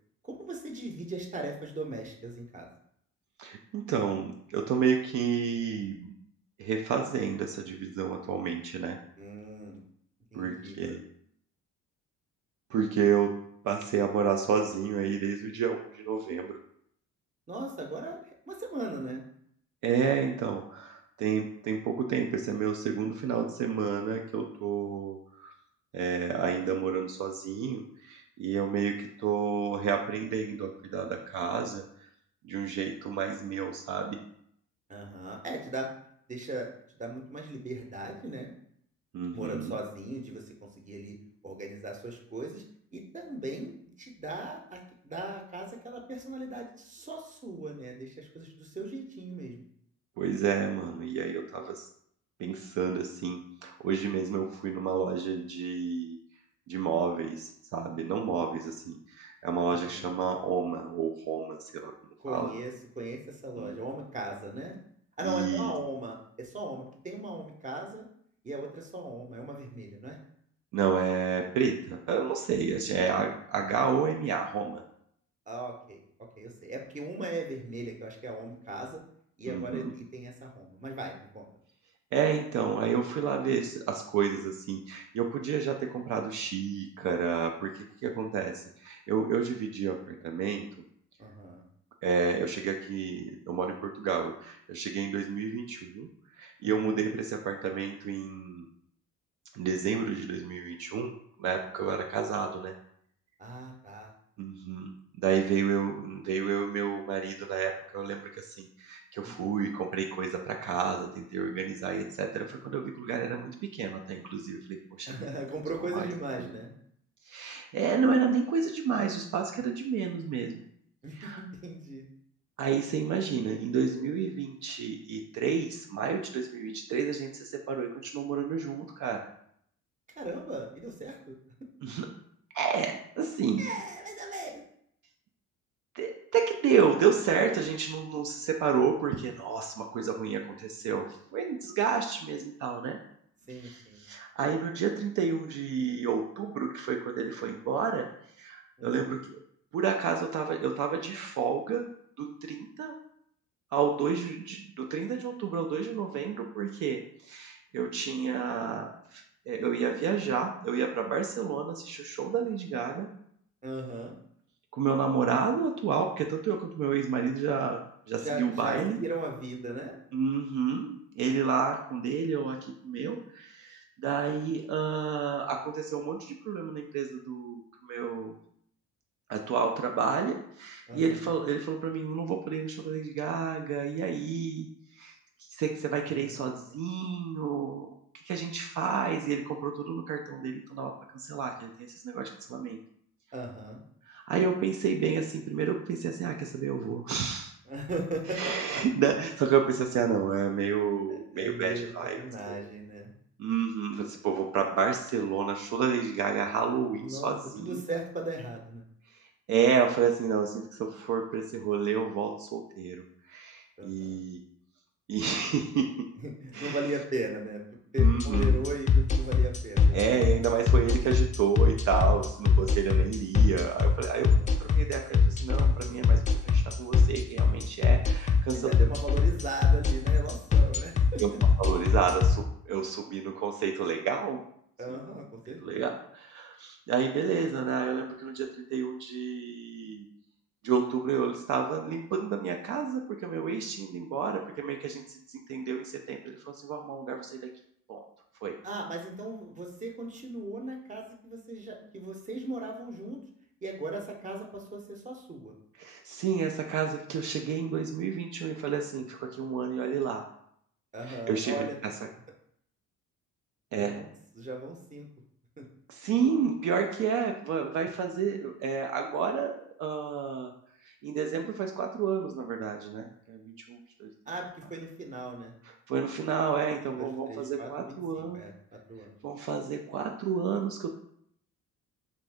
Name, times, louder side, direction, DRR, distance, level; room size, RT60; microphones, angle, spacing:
voice 1, 0.2-2.7 9.2-9.8 10.3-10.9 17.5-19.2 34.9-35.9 36.3-36.7 36.9-38.5 39.3-40.5 40.8-41.1 41.4-42.6 42.9-49.6 59.7-60.1 62.2-64.8 65.2-68.0 68.4-70.2 75.5-76.0 76.4-79.0 79.4-81.5 91.2-91.6 96.6-97.1 103.4-104.1 109.2-109.5 115.1-116.7 121.0-122.1 130.2-131.4 133.6-134.6 143.5-144.0 148.8-149.1 163.6-164.1 168.2-169.9 180.9-181.3 185.9-186.6 193.3-193.8 197.7-198.8 201.1-201.9 202.2-203.2 207.0-208.8 213.8-214.2 216.2-220.1 220.8-220.9 224.2-224.5 228.5-231.2 234.8-235.9 248.6-253.2 253.6-255.5 260.9-261.8 263.8-264.1 264.3-265.1 265.6-265.7 274.3-275.5 277.0-279.2, right 2 dB, 25° right, 2 dB, 0.7 m, -38 dB
voice 2, 3.4-6.1 6.6-9.0 10.3-11.0 12.7-16.6 19.8-25.5 25.9-31.8 32.4-34.2 39.1-39.8 50.2-51.9 52.4-56.2 56.7-61.9 62.3-62.5 63.6-63.7 65.2-65.7 70.7-74.8 79.5-79.9 82.1-90.7 92.0-96.1 96.4-98.7 99.5-101.1 101.4-102.7 104.4-115.3 115.9-116.1 116.4-116.5 117.3-120.6 121.1-121.4 122.6-129.3 131.8-132.1 132.5-133.7 135.9-143.0 143.5-148.1 148.4-149.4 149.7-151.9 152.2-153.0 153.7-163.1 164.7-169.0 170.1-178.4 179.3-184.7 184.9-187.9 188.2-192.8 194.1-197.5 198.3-202.2 202.4-202.7 203.4-207.8 209.5-214.4 215.1-216.1 216.5-216.8 218.0-218.5 219.9-224.3 224.6-228.7 231.2-231.3 231.6-234.4 234.9-235.0 235.5-240.1 240.6-247.5 247.9-248.1 248.4-248.6 255.8-260.3 261.0-261.9 263.7-263.9 265.9-270.5 270.8-274.1 275.9-278.4 279.2-280.9, right 7 dB, 65° right, 3 dB, 0.4 m, -30 dB
sound 1, 218.0-232.3, left 5 dB, 25° left, 0.3 m, -21 dB
2.6 x 2.6 x 3.4 m, 0.66 s
supercardioid pair, 75°, 33 cm